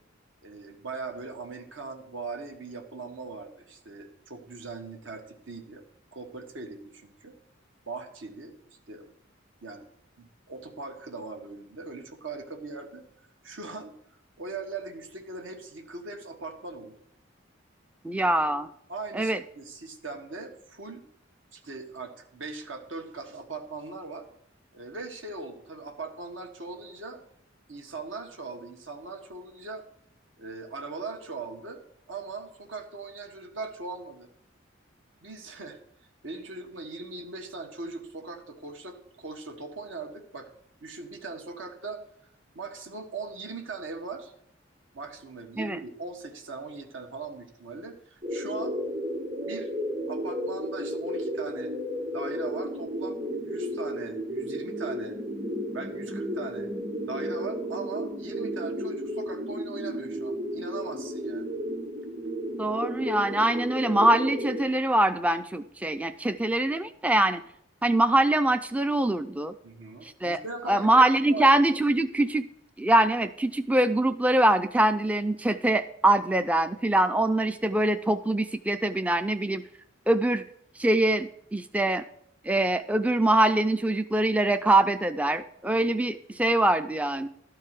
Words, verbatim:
Eee, bayağı böyle Amerikanvari bir yapılanma vardı. İşte çok düzenli, tertipliydi. Kooperatif eviydi çünkü. Bahçeli, işte yani otoparkı da vardı önünde. Öyle çok harika bir yerde. Şu an o yerlerde müstakillerin hepsi yıkıldı, hepsi apartman oldu. Ya, Aynı evet. şekilde sistemde full işte artık beş kat, dört kat apartmanlar var. E, ve şey oldu, tabii apartmanlar çoğalınca insanlar çoğaldı. İnsanlar çoğalınca e, arabalar çoğaldı. Ama sokakta oynayan çocuklar çoğalmadı. Biz, benim çocukluğumda yirmi yirmi beş tane çocuk sokakta koşta koşta top oynardık. Bak düşün, bir tane sokakta maksimum on yirmi tane ev var. Maksimum ev. Evet. on sekiz tane, on yedi tane falan büyük ihtimalle. Şu an bir apartmanda işte on iki tane daire var. Toplam yüz tane, yüz yirmi tane, belki yüz kırk tane daire var. Ama yirmi tane çocuk sokakta oyun oynamıyor şu an. İnanamazsın yani. Doğru yani, aynen öyle. Mahalle çeteleri vardı, ben çok şey, yani çeteleri demeyeyim de yani hani mahalle maçları olurdu. Hı hı. İşte e, mahallenin kendi çocuk küçük, yani evet, küçük böyle grupları vardı, kendilerini çete adleden filan. Onlar işte böyle toplu bisiklete biner, ne bileyim öbür şeye işte e, öbür mahallenin çocuklarıyla rekabet eder. Öyle bir şey vardı yani.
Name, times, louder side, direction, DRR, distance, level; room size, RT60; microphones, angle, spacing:
voice 1, 0.4-5.8 6.1-7.4 7.9-9.1 9.6-9.9 10.2-13.0 13.4-13.9 14.4-16.9 18.9-21.0 21.5-24.3 24.7-27.2 27.7-29.8 30.4-34.3 35.2-35.8 36.2-40.5 40.8-42.0 42.5-44.3 44.9-48.8 49.4-49.7 50.1-51.7 52.1-55.2 55.7-56.7 57.0-61.5 69.6-71.0 71.3-71.5, right 3 dB, 80° right, 4 dB, 1.5 m, -40 dB
voice 2, 18.0-18.7 19.1-19.4 45.6-45.8 62.6-67.4 67.8-69.5 70.0-70.4 70.7-72.4 72.8-79.6 80.1-80.4 80.8-82.0 82.4-87.3, right 1 dB, 5° right, 9 dB, 0.3 m, -23 dB
sound 1, 48.2-64.6, equal, 35° right, 1.7 m, -33 dB
12.5 x 4.7 x 7.5 m, 0.72 s
head